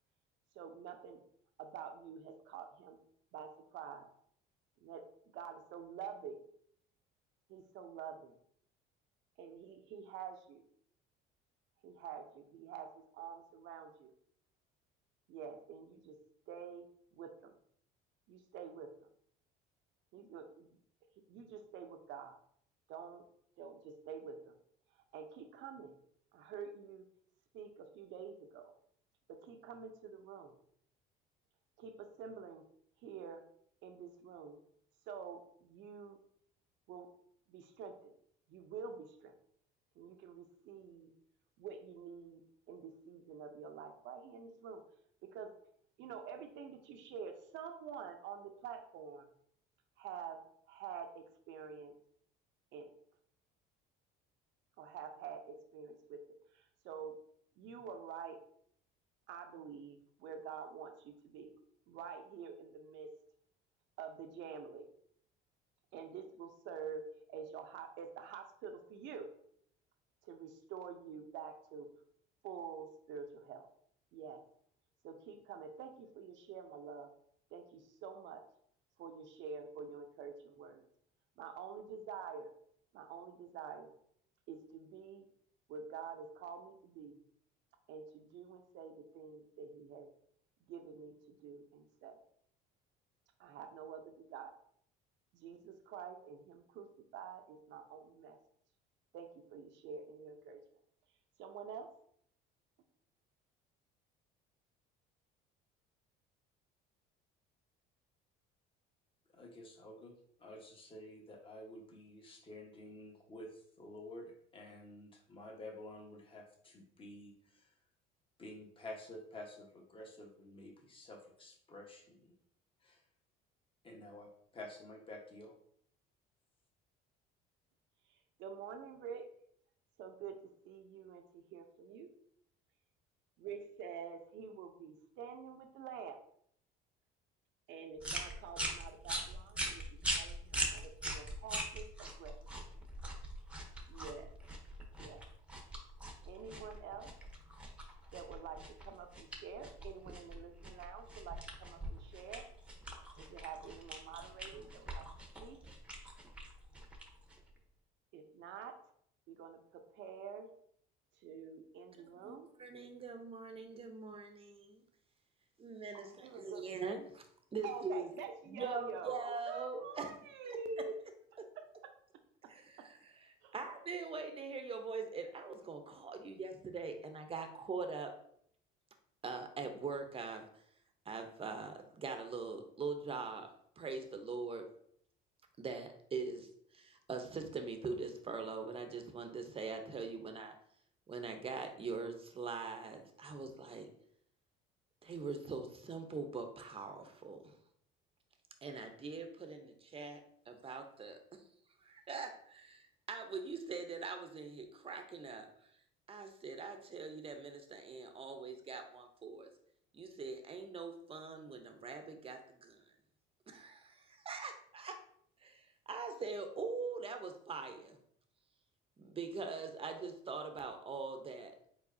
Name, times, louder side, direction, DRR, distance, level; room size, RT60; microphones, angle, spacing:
voice 1, 0.5-1.2 1.6-3.0 3.3-4.1 4.8-5.0 5.3-6.4 7.5-8.4 9.4-10.6 11.8-14.1 15.3-16.2 16.5-16.9 17.2-17.5 18.3-18.9 20.1-20.8 21.3-22.4 22.9-23.2 23.6-24.5 25.1-26.0 26.3-27.0 27.5-28.7 29.3-30.5 31.8-32.6 33.0-33.4 33.8-34.6 35.1-36.2 36.9-37.1 37.5-38.1 38.5-39.3 40.0-41.1 41.6-42.4 42.7-44.8 45.3-45.5 46.0-49.3 50.0-50.4 50.7-51.9 52.7-52.9 54.8-56.2 56.5-57.1 57.6-58.4 59.3-61.5 61.9-63.1 64.0-64.9 65.9-67.0 67.3-69.3 70.2-71.9 72.4-73.7 74.1-74.4 75.0-77.1 77.5-78.4 79.0-80.8 81.4-82.5 82.9-83.9 84.5-85.3 85.7-87.2 87.9-90.1 90.7-92.2 93.4-94.5 95.3-96.9 97.1-98.4 99.1-100.6 101.4-101.9 128.4-129.3 130.0-130.4 130.6-132.1 133.4-136.2 137.7-142.3 143.9-144.3 145.0-145.2 146.2-147.1 148.1-152.4 153.2-155.1 155.4-155.6 158.1-158.7 159.3-160.5 161.2-162.5 165.9-166.6 167.6-171.0 171.6-171.7 173.4-173.5, right 7 dB, 70° right, 6 dB, 0.7 m, -48 dB
voice 2, 109.3-110.1 110.4-114.2 114.5-117.7 118.4-122.3 122.8-123.0 123.8-125.5, left 1 dB, 25° left, 0 dB, 1.3 m, -51 dB
sound 1, 138.0-157.6, right 1 dB, 5° right, 0.9 m, -43 dB
voice 3, 162.2-164.8 165.6-167.3 167.5-168.1 168.5-170.1 172.5-178.1 179.2-180.6 181.0-183.5 183.8-184.6 185.6-190.5 191.1-193.9 195.0-197.6 198.6-201.4 201.8-205.7 206.1-209.5 209.9-212.8 213.5-215.0 215.4-218.0 219.0-221.6, right 4 dB, 30° right, 6 dB, 0.8 m, -43 dB
4.8 x 4.1 x 2.7 m, 0.65 s
cardioid pair, 105°, 20 cm